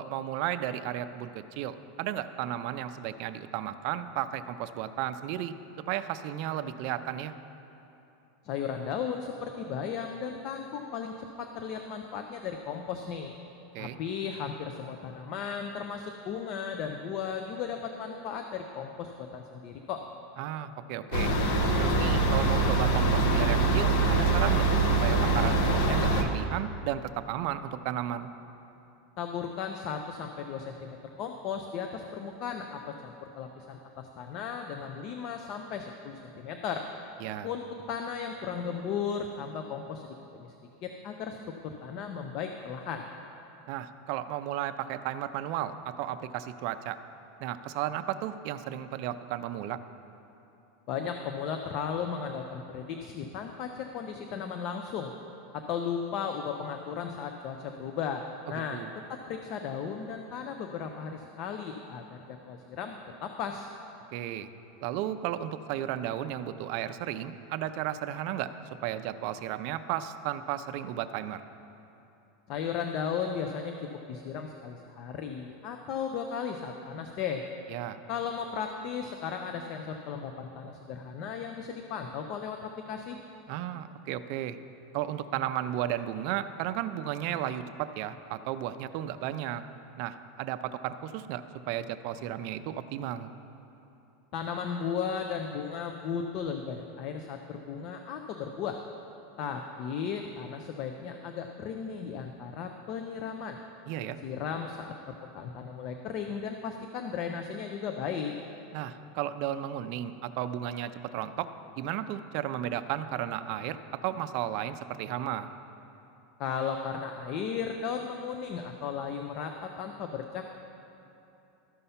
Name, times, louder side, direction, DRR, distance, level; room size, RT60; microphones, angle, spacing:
voice 1, 0.0-5.5 5.9-7.3 13.7-14.0 20.4-21.3 21.8-24.7 25.0-28.3 37.2-37.5 43.7-47.0 47.4-49.8 58.7-58.9 64.1-64.5 64.8-68.5 68.8-71.4 77.7-78.0 83.5-84.6 84.9-89.6 90.0-93.3 103.9-104.2 108.7-111.5 111.8-113.8 114.0-115.5, right 12 dB, 50° right, 11 dB, 0.4 m, -34 dB
voice 2, 8.4-13.3 13.8-20.0 29.2-36.8 37.4-40.1 40.4-40.5 40.8-43.1 50.9-55.1 55.5-58.8 59.1-63.0 63.2-63.7 72.5-77.4 78.1-83.2 94.3-98.8 99.4-103.6 104.2-108.3 116.4-120.5, left 7 dB, 45° left, 5 dB, 0.5 m, -35 dB
sound 1, 21.1-26.2, right 2 dB, 65° left, 1.0 m, -24 dB
13.0 x 5.5 x 5.6 m, 2.9 s
supercardioid pair, 155°, 0 cm